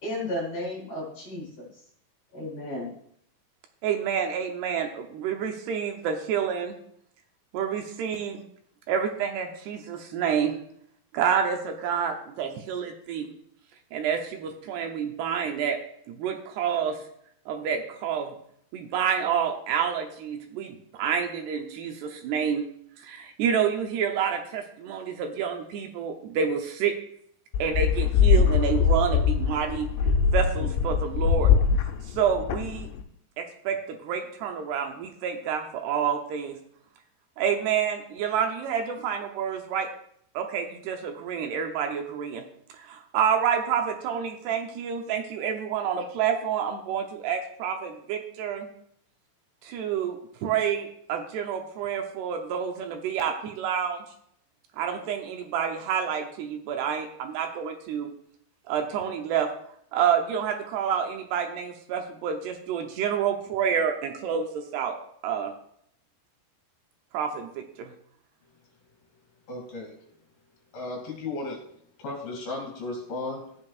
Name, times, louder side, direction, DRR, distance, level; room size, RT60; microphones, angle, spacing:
voice 1, 0.0-1.7 2.3-2.9, left 1 dB, 35° left, -3 dB, 4.3 m, -33 dB
voice 2, 3.8-6.8 7.5-8.4 8.9-10.6 11.1-13.3 13.9-15.8 16.1-17.0 17.5-18.3 18.7-22.7 23.0-26.9 27.6-29.9 30.3-31.5 32.1-32.9 33.4-36.6 37.4-39.9 40.3-42.4 42.8-48.7 49.6-54.0 54.8-58.1 58.7-59.5 59.9-64.9 65.2-65.5 67.1-67.9, right 7 dB, 75° right, 4 dB, 2.7 m, -28 dB
sound 1, 27.5-33.0, left 6 dB, 85° left, 2.9 m, -22 dB
voice 3, 69.5-69.9 70.7-71.6 72.0-73.4, left 2 dB, 60° left, 0 dB, 4.0 m, -34 dB
14.5 x 9.8 x 2.4 m, 0.68 s
omnidirectional pair, 5.0 m